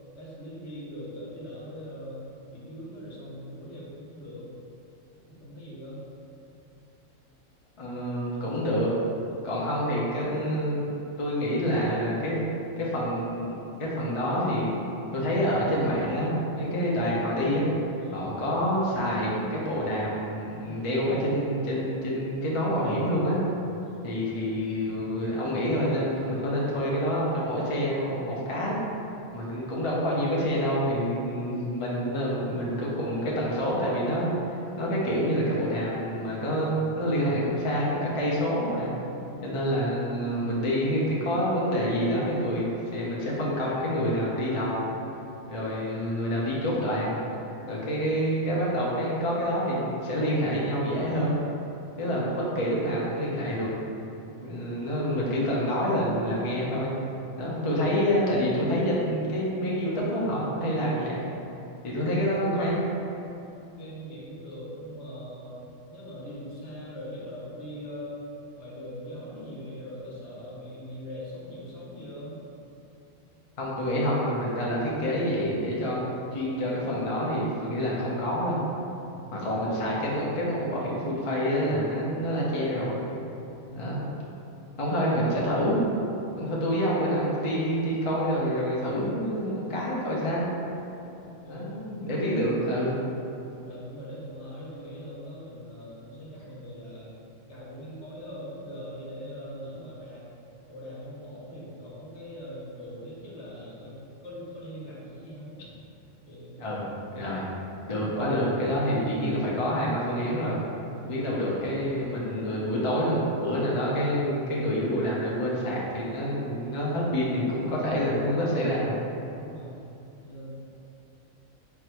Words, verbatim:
Mas mentira juga kan tidak ada di tidur kan ada sapu dia cũng được, không thấy gì đâu. Ừm, cũng được, còn không thì cái tôi nghĩ là cái cái phần cái phần đó thì tôi thấy ở trên mạng á, mấy cái đoàn họ đi á, họ có xài cái bộ đàm đeo ở trên trên trên cái nón bảo hiểm luôn á, thì thì ông nghĩ là nên mình có nên thuê cái đó cho mỗi xe một, một cái, mà cũng đâu có bao nhiêu cái xe đâu, thì mình mình cứ cùng cái tần số, tại vì nó nó cái kiểu như là cái bộ đàm mà nó nó liên lạc xa cả cây số mà, cho nên là mình đi cái, cái có vấn đề gì đó cái người thì mình sẽ phân công cái người nào đi đầu, rồi người nào đi chốt lại, rồi cái cái, cái bắt đầu cái có cái đó thì sẽ liên hệ nhau dễ hơn, tức là bất kỳ lúc nào cũng liên hệ được. Ừ, nó, mình chỉ cần nói là là nghe thôi. Đó tôi thấy, tại vì tôi thấy trên cái cái YouTube đó họ hay làm vậy, thì tôi thấy cái đó nó quen. Nghe thì cũng được nhưng mà nếu mà đi đường xa rồi nhất là đi ờ, ngoài đường gió nhiều vậy rồi tôi sợ bị bị rè sóng nhiễu sóng gì đó. Không, tôi nghĩ không, thành ra là thiết kế vậy để cho chuyên cho cái phần đó thì tôi nghĩ là không có đâu, mà còn mình xài cái mũ cái mũ bảo hiểm full face á là nó, nó đã che rồi. Đó, không thôi mình sẽ thử, không thôi tôi với ông bữa nào đi đi coi rồi rồi thử cái coi sao. Đó, để biết được. Ừ. À, nhưng mà nếu mà ở trong Mỹ luôn á mình ờ, cũng sẽ dặn mọi người là cầm cái khối ờ, bút lờ đi để ờ, lỡ mà đàm bộ đàm không ổn thì vẫn còn có cái ờ, dụng cụ ít nhất là phải có có liên lạc với nhau vậy. Ừ rồi, được quá, được cái đó thì dĩ nhiên là phải có hai ba phương án rồi, biết đâu được cái mình người buổi tối bữa nào đó cái cái người với bộ đàm được quên sạc thì nó nó hết pin thì cũng có thể là cũng có xảy ra. Đúng rồi. Cho nên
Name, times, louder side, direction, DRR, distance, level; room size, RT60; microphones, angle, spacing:
voice 1, 0.1-4.5 5.2-6.0 18.0-18.3 23.8-24.2 24.7-25.2 39.2-39.6 51.9-52.1 63.5-68.2 68.5-72.4 79.1-79.5 83.6-83.9 84.5-84.7 91.0-92.0 93.6-97.2 97.5-100.3 100.7-105.6 106.2-106.7 110.9-111.2 119.2-119.8 120.2-120.5, equal, 60° left, -7 dB, 1.3 m, -42 dB
voice 2, 7.8-8.9 9.4-10.9 11.2-12.4 12.8-13.5 13.8-14.8 15.1-17.7 18.1-23.4 24.0-28.8 29.3-34.3 34.8-38.9 39.4-44.9 45.5-47.2 47.7-51.4 52.0-53.7 54.4-56.9 57.4-61.2 61.8-62.8 73.6-76.0 76.3-78.6 79.3-83.0 83.7-84.0 84.8-85.8 86.4-90.5 91.5-92.9 106.6-107.5 107.9-110.6 111.1-119.0, equal, 35° left, -6 dB, 0.6 m, -27 dB
4.6 x 2.6 x 4.5 m, 2.9 s
omnidirectional pair, 1.3 m